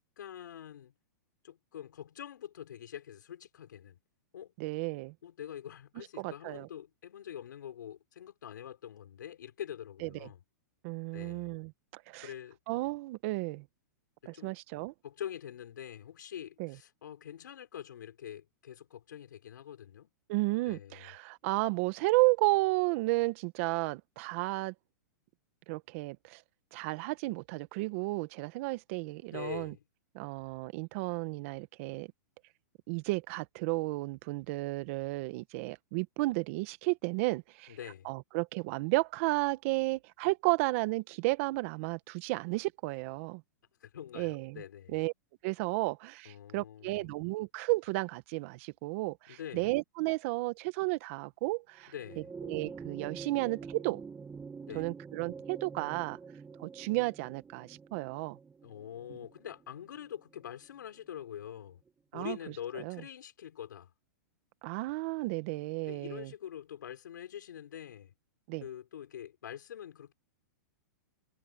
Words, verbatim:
약간 쪼끔 걱정부터 되기 시작했어요 솔직하게는. '어 네. 어 내가 이걸 할 그러실 수 것 있을까? 한 같아요. 번도 해 본 적이 없는 거고 생각도 안 해 봤던 건데?' 이렇게 네네. 되더라고요. 네. 음. 그래 어 예. 네 좀 말씀하시죠. 걱정이 됐는데 혹시 네. '어 괜찮을까?' 좀 이렇게 계속 걱정이 되긴 하거든요. 음. 네. 아 뭐 새로운 거는 진짜 다 그렇게 잘하진 못하죠. 그리고 제가 생각했을 때 이게 이런 네. 어 인턴이나 이렇게 이제 갓 들어온 분들을 이제 윗분들이 시킬 때는 네. 어 그렇게 '완벽하게 할 거다.'라는 기대감을 아마 두지 않으실 거예요. 아 그런가요? 예. 네네. 네. 그래서 그렇게 어. 너무 큰 부담 갖지 마시고 네. 내 선에서 최선을 다하고 네. 되게 그 열심히 하는 태도 네. 저는 '그런 태도가 더 중요하지 않을까?' 싶어요. 음. 어 근데 안 그래도 그렇게 말씀을 하시더라고요. 아 "우리는 너를 그러셨어요? 트레인 시킬 거다." 아 네 이런 네네. 식으로 또 말씀을 해 주시는데 네. 그 또 이렇게 말씀은 그렇게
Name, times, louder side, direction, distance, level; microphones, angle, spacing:
voice 1, 0.2-0.9 1.4-4.0 4.3-4.5 5.2-10.4 11.1-11.6 12.2-12.6 14.2-14.5 15.0-20.1 20.6-21.1 29.3-29.8 37.7-38.1 43.8-45.0 46.2-47.1 49.3-49.7 51.9-52.3 54.7-54.9 58.6-61.8 62.1-63.9 65.8-68.1 68.6-70.1, left 10 dB, 85° left, 4.9 m, -45 dB
voice 2, 4.6-5.1 6.2-6.7 10.0-10.1 10.8-12.3 12.7-13.6 14.2-14.9 16.6-16.7 20.3-24.7 25.7-26.4 26.7-29.7 30.1-32.1 32.9-37.8 38.0-43.4 44.1-44.6 44.9-45.1 45.4-51.9 52.5-54.0 54.7-56.2 56.6-58.4 62.1-62.4 62.8-63.0 64.6-66.3 68.5-68.6, right 23 dB, 45° right, 1.3 m, -33 dB
sound 1, 52.0-60.7 61.9-62.0, right 5 dB, 10° right, 4.3 m, -46 dB
hypercardioid pair, 145°, 10 cm